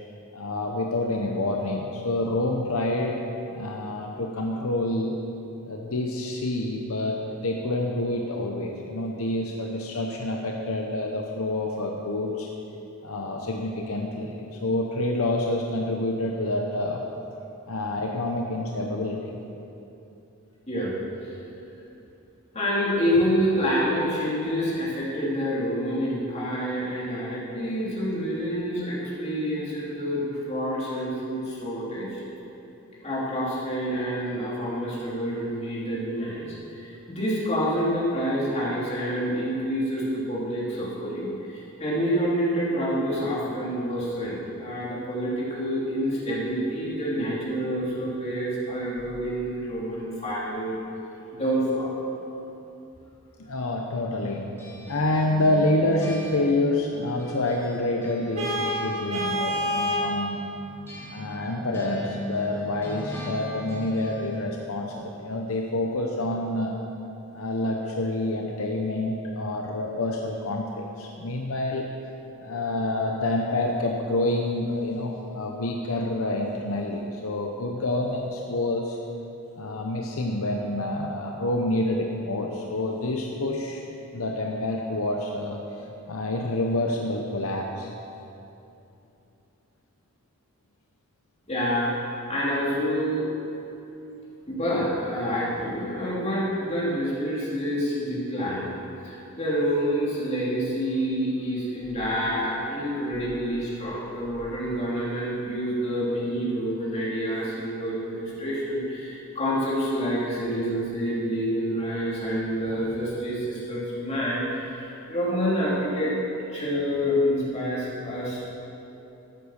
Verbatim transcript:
uh, without any warning. So Rome tried uh, to control uh, this sea, but they couldn't do it always. You know, these uh, disruption affected uh, the flow of uh, goods uh, significantly. So trade losses contributed to that uh, uh, economic instability. And even the climate changes affected the Roman Empire indirectly. Some regions experienced the droughts and food shortage. Uh, craftsmen and uh, farmers struggled to meet the demands. This caused the price hikes and increases the public suffering. Environmental problems often worsened. Uh, the political instability, the nature also plays a role in Roman final downfall. Oh, totally. And uh, leadership failures also accelerated these issues even more. You know, some uh, emperors were wise, but many were irresponsible. You know, they focused on uh, uh, luxury, entertainment, or personal conflicts. Meanwhile, uh, the empire kept growing, you know, uh, weaker uh, internally. So good governance was uh, missing when uh, Rome needed it more. So this pushed that empire towards uh, uh, irreversible collapse. Yeah, and also, but uh, I think, uh, but the despite this decline, the Romans' legacy is indi- incredibly strong. The modern government use the many Roman ideas in the administration. Concepts like citizenship, legal rights, and the justice systems remain. Roman architecture inspires us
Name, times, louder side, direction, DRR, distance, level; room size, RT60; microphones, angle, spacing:
voice 1, 0.3-3.2 3.5-5.2 5.7-12.5 13.0-17.0 17.7-19.3 53.5-54.4 54.9-60.5 61.1-66.7 67.3-71.9 72.4-79.0 79.6-83.8 84.1-85.6 86.1-87.9, left 2 dB, 70° left, 1 dB, 0.8 m, -27 dB
voice 2, 22.5-32.2 33.0-50.8 51.3-51.9 91.5-91.9 92.3-93.3 94.5-98.7 99.0-116.1 116.5-118.4, equal, 30° left, -7 dB, 3.0 m, -27 dB
sound 1, 54.3-57.7 58.0-64.4, equal, 10° left, 2.9 m, -39 dB
Vehicle horn car horn honking, 58.4-60.1, equal, 30° right, 2.0 m, -27 dB
13.5 x 8.2 x 6.5 m, 2.9 s
head